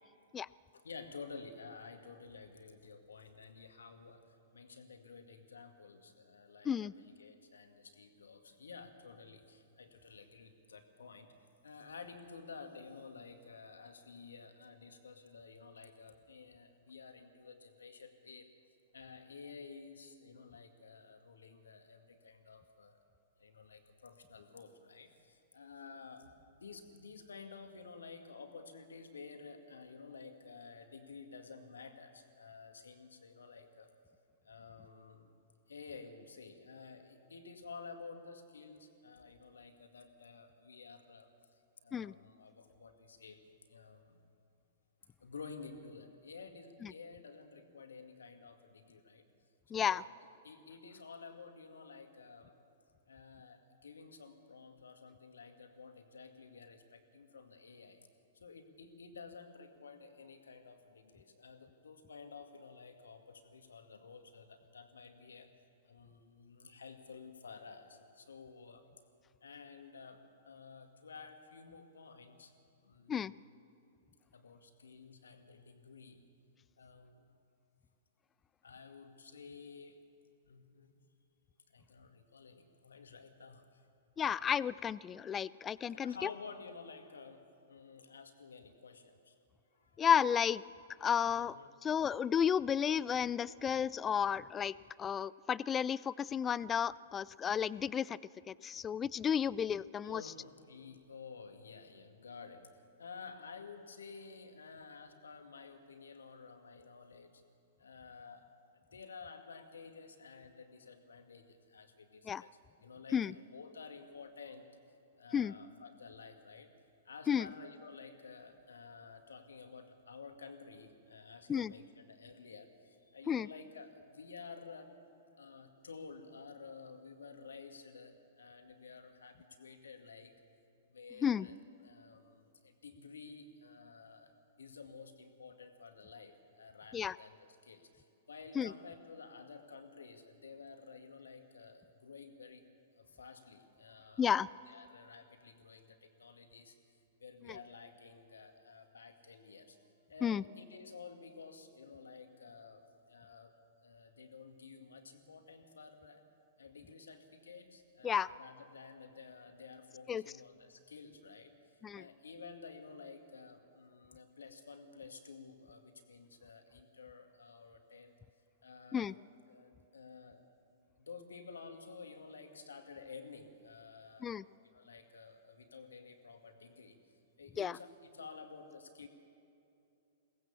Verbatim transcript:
Yeah. Yeah, totally. Uh, I totally agree with your point, and you have uh, mentioned a great examples uh, like uh, Mm. Bill Gates and Steve Jobs. Yeah, totally. I totally agree with that point. Uh, adding to that, you know, like uh, as we uh, uh, discussed, uh, you know, like uh, eh, we are into a generation where uh, A I is, you know, like uh, ruling uh, every kind of. Uh, you know like professional roles, right? uh, these these kind of you know like opportunities where uh, you know like uh, degree doesn't matter, uh, since you know like uh, um, A I would say uh, it it is all about the skills, uh, you know like uh, that uh, we are uh, Mm. um, about what we say, um, growing into that. ai does, Mm. A I doesn't require any kind of a degree, right? Yeah. So it, it is all about you know like um, uh, giving some prompts or something like that, what exactly we are expecting from the A I. So it, it, it doesn't require any kind of degrees. Uh, th- those kind of you know like opportunities or the roles uh, that, that might be uh, um, helpful for us. So uh, and uh, uh, to add few more points, Mm. um, about skills and the degree, um, I would say, mhm, I cannot recall any points right now. Yeah, I would continue. Like, I can continue. How about you know like uh, mm, asking any questions? Yeah, like, uh, Mhm. so do you believe in the skills or like, uh, particularly focusing on the uh, sc- uh, like degree certificates? So, which do you believe the most? Mm, e- oh, yeah, yeah, got it. Uh, I would say, uh, as per my opinion or uh, my knowledge, uh, there are advantages and disadvantages as we Yeah. discussed. You know, like Hmm. uh, both are important Hmm. uh, for the life, right? As Hmm. per, you know, like uh, uh, talking about our country, uh, as you have Hmm. mentioned earlier, uh, you know, Hmm. like uh, we are. Uh, uh, told or uh, we were raised uh, and we are habituated like where Hmm. um, a degree uh, is the most important for the life uh, rather Yeah. than the skills, while Hmm. compared to the other countries they were uh, you know like uh, growing very uh, fastly, uh, Yeah. they are rapidly growing the technologies where we Hmm. are lacking uh, uh, back ten years. uh, Hmm. it is all because you know like uh, uh, uh, they don't give much importance for uh, uh, degree certificates, Yeah. uh, rather than the, they are Skills. focusing on the skills, right? Hmm. Uh, even the you know like uh, mm, plus one plus two, uh, which means uh, inter or tenth, Hmm. uh, uh, uh, those people also you know like started earning, uh, Hmm. you know like uh, without any proper degree. I- Yeah. it's it's all about the skill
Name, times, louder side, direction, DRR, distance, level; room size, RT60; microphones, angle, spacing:
voice 1, 0.7-11.3 11.6-18.5 18.9-23.0 23.4-33.9 34.4-35.3 35.7-41.3 41.8-43.4 43.6-44.2 45.2-49.2 49.7-50.1 50.4-52.5 53.1-58.1 58.3-65.5 65.8-68.9 69.4-72.5 72.8-73.3 74.3-76.2 76.8-77.4 78.6-80.0 80.5-80.9 81.7-83.8 85.9-89.3 89.7-90.0 91.4-91.7 100.0-102.7 103.0-107.4 107.8-114.7 115.2-116.7 117.0-124.9 125.3-130.3 130.9-131.6 131.8-134.3 134.6-142.7 142.9-144.4 144.7-149.8 150.1-153.5 153.8-156.2 156.6-161.5 161.9-168.2 168.6-169.2 169.5-170.4 171.0-174.3 174.6-177.0 177.4-179.1, left 5 dB, 70° left, 7 dB, 2.0 m, -52 dB
voice 2, 49.7-50.0 73.1-73.3 84.2-86.2 90.0-90.6 91.0-91.5 91.8-98.2 98.5-100.2 112.3-112.4 113.1-113.3 115.3-115.5 117.3-117.5 121.5-121.7 123.3-123.5 131.2-131.5 136.9-137.2 138.6-138.7 144.2-144.5 150.2-150.4 158.0-158.3 160.1-160.2 161.8-162.0 168.9-169.1 174.2-174.4 177.6-177.7, left 8 dB, 20° left, 21 dB, 0.4 m, -32 dB
22.5 x 18.0 x 7.1 m, 2.7 s
figure-of-eight pair, 105°, 0 cm